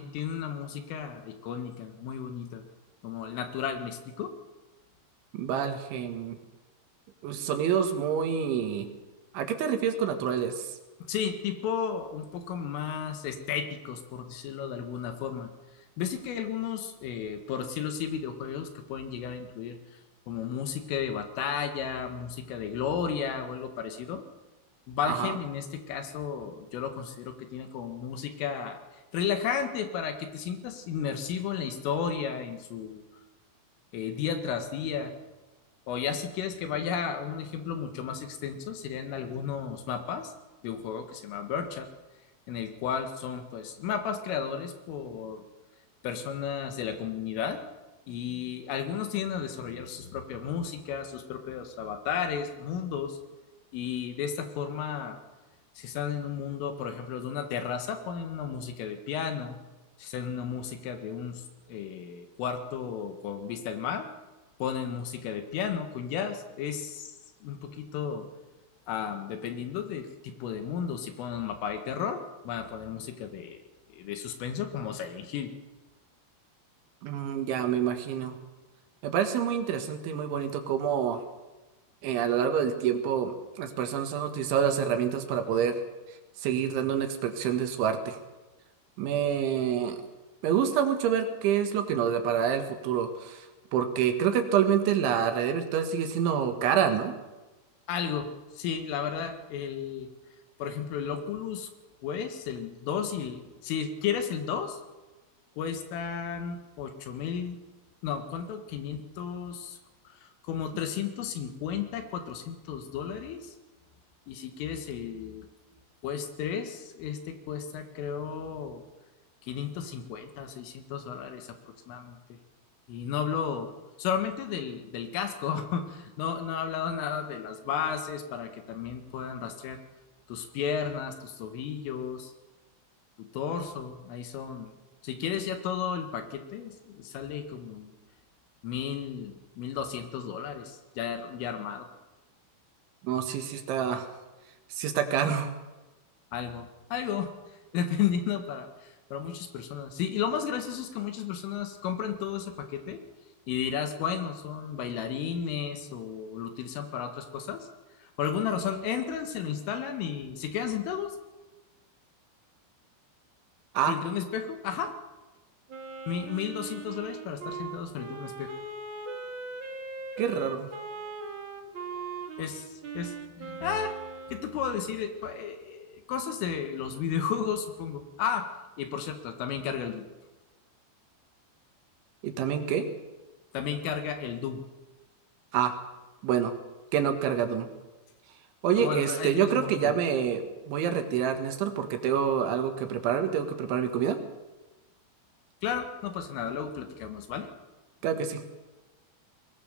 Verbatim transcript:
tiene una música icónica, muy bonita, como el natural, ¿me explico? Valheim. Sonidos muy... ¿A qué te refieres con naturales? Sí, tipo un poco más estéticos, por decirlo de alguna forma. ¿Ves que hay algunos, eh, por decirlo así, videojuegos que pueden llegar a incluir como música de batalla, música de gloria o algo parecido? Valheim en este caso yo lo considero que tiene como música relajante para que te sientas inmersivo en la historia, en su eh, día tras día. O ya si quieres que vaya a un ejemplo mucho más extenso, serían algunos mapas de un juego que se llama Burchard, en el cual son pues mapas creadores por personas de la comunidad, y algunos tienen a desarrollar sus propias músicas, sus propios avatares, mundos, y de esta forma, si están en un mundo, por ejemplo, de una terraza, ponen una música de piano. Si están en una música de un eh, cuarto con vista al mar, ponen música de piano con jazz. Es un poquito uh, dependiendo del tipo de mundo. Si ponen un mapa de terror, van a poner música de, de suspenso como Silent Hill. Mm, ya me imagino. Me parece muy interesante y muy bonito cómo eh, a lo largo del tiempo las personas han utilizado las herramientas para poder seguir dando una expresión de su arte. Me, me gusta mucho ver qué es lo que nos deparará el futuro, porque creo que actualmente la realidad virtual sigue siendo cara, ¿no? Algo, sí, la verdad, el, por ejemplo, el Oculus Quest, el dos, y el, si quieres el dos, cuestan ocho mil, no, ¿cuánto? quinientos, como trescientos cincuenta, cuatrocientos dólares, y si quieres el Quest tres, este cuesta creo quinientos cincuenta, seiscientos dólares aproximadamente. Y no hablo solamente del, del casco, no, no he hablado nada de las bases para que también puedan rastrear tus piernas, tus tobillos, tu torso. Ahí son, si quieres ya todo el paquete, sale como mil, mil doscientos dólares ya, ya armado. No, sí, sí está, sí está caro. Algo, algo, dependiendo para... para muchas personas. Sí, y lo más gracioso es que muchas personas compran todo ese paquete y dirás, bueno, son bailarines o lo utilizan para otras cosas. Por alguna razón entran, se lo instalan y se quedan sentados ah. frente a un espejo. Ajá. mil doscientos dólares para estar sentados frente a un espejo. Qué raro. Es, es... Ah, ¿qué te puedo decir? Eh, cosas de los videojuegos, supongo. Ah, y por cierto, también carga el Doom. ¿Y también qué? También carga el Doom. Ah, bueno, que no carga Doom. Oye, bueno, este, yo creo que ya me voy a retirar, Néstor, porque tengo algo que preparar, tengo que preparar mi comida. Claro, no pasa nada, luego platicamos, ¿vale? Claro que sí.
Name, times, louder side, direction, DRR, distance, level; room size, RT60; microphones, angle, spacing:
voice 1, 0.0-2.7 3.0-4.3 11.1-15.5 16.0-20.0 20.3-24.2 24.9-28.8 29.1-33.0 33.9-35.1 35.9-40.3 40.6-41.9 42.5-45.4 46.0-47.6 48.1-53.2 53.7-55.2 55.8-59.6 60.0-61.4 61.7-64.1 64.6-67.1 67.4-68.3 68.9-73.6 73.9-75.5 97.9-98.3 98.5-100.1 100.6-101.7 102.0-104.8 105.6-107.6 108.0-109.8 110.1-113.5 114.3-115.5 116.0-118.8 119.4-122.4 122.9-123.7 124.0-129.8 130.3-132.3 133.2-134.8 135.0-137.9 138.6-141.9 146.3-147.3 147.7-153.0 153.5-157.7 158.0-161.1 163.9-164.9 166.1-168.5 172.4-173.9 174.3-178.4 178.8-180.0 183.5-184.6 188.7-190.0 195.6-197.5, left 8 dB, 85° left, 7 dB, 4.4 m, -33 dB
voice 2, 5.3-6.4 7.2-8.9 9.3-10.8 25.1-25.4 77.0-78.4 79.0-81.2 82.0-85.8 86.4-88.2 89.0-90.0 90.4-97.1 143.0-144.1 144.7-145.5 163.8-164.0 170.2-170.7 182.2-182.9 185.5-185.7 186.2-186.5 186.9-187.7 188.6-194.2 198.0-198.4, right 8 dB, 75° right, 6 dB, 3.9 m, -27 dB
Wind instrument woodwind instrument, 165.7-174.6, right 4 dB, 55° right, 1.4 m, -40 dB
22.0 x 18.5 x 6.8 m, 1.1 s
omnidirectional pair, 5.7 m